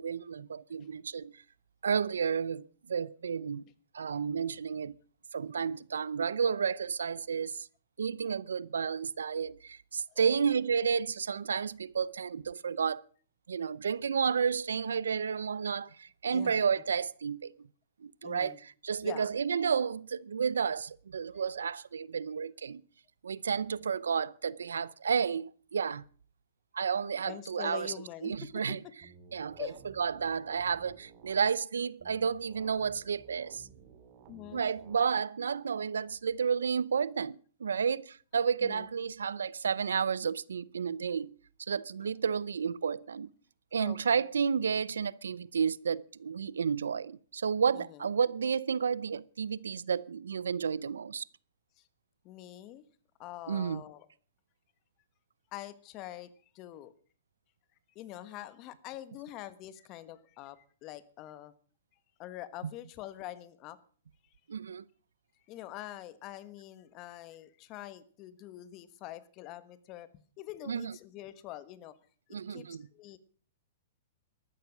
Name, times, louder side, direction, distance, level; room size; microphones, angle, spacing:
voice 1, 0.0-1.4 1.8-3.6 3.9-4.9 5.3-7.7 8.0-13.0 13.5-17.5 18.0-22.8 23.2-26.0 26.7-27.9 28.2-28.8 29.3-29.7 30.0-33.7 34.5-41.4 41.7-43.3 43.7-51.2 53.5-53.8 62.6-62.7 64.5-64.8 70.7-71.0 72.3-72.9, right 6 dB, 90° right, 0.6 m, -31 dB
voice 2, 16.3-16.6 18.2-18.6 19.0-19.3 27.2-28.8 29.6-29.8 34.3-34.7 38.6-38.9 43.8-44.0 47.7-48.0 51.8-51.9 52.2-52.9 53.2-54.1 55.5-56.9 57.9-61.5 62.2-63.8 65.5-72.0 72.3-73.2, left 14 dB, 40° left, 1.5 m, -45 dB
sound 1, 29.0-31.4 32.0-35.0, right 6 dB, 45° right, 2.3 m, -55 dB
13.5 x 12.5 x 6.1 m
hypercardioid pair, 130°, 0 cm